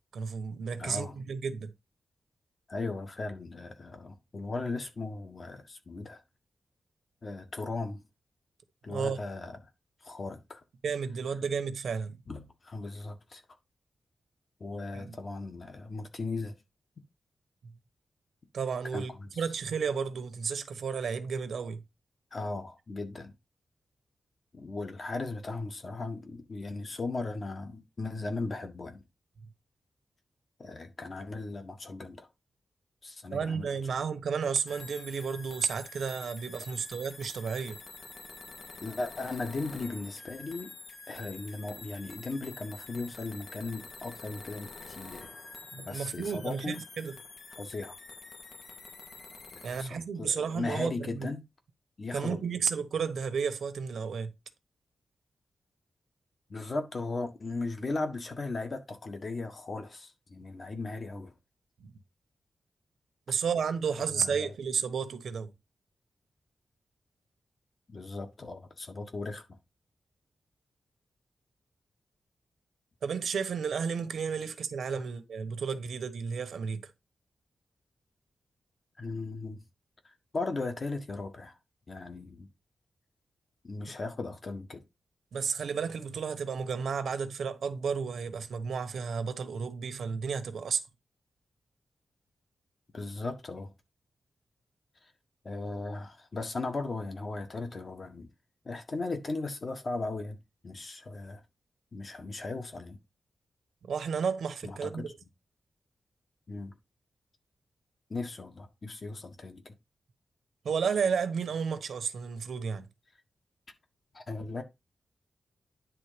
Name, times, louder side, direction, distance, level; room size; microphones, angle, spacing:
voice 1, 0.1-1.7 8.9-9.2 10.8-12.2 14.9-15.2 18.5-21.8 33.3-37.8 45.7-47.1 49.6-51.3 52.1-54.3 61.8-61.9 63.3-65.5 73.0-76.9 85.3-90.8 103.8-105.1 110.6-112.9, right 6 dB, 80° right, 1.2 m, -32 dB
voice 2, 0.8-1.1 2.7-6.2 7.2-8.0 8.8-9.6 10.0-10.6 12.3-13.4 14.6-16.5 18.9-19.3 22.3-23.3 24.5-29.0 30.6-32.3 33.0-33.8 38.8-40.7 41.1-45.3 45.9-46.8 47.6-47.9 49.5-51.4 52.0-52.4 56.5-61.3 64.1-64.5 67.9-69.6 74.9-75.0 79.0-79.6 80.0-81.6 81.9-82.5 83.6-84.8 92.9-93.7 95.4-98.3 98.6-101.4 101.9-103.0 104.6-105.1 106.5-106.7 108.1-109.6 114.1-114.6, left 3 dB, 40° left, 1.6 m, -37 dB
sound 1, 34.7-49.9, left 3 dB, 60° left, 1.8 m, -47 dB
10.0 x 3.8 x 5.1 m
wide cardioid pair, 140°, 0 cm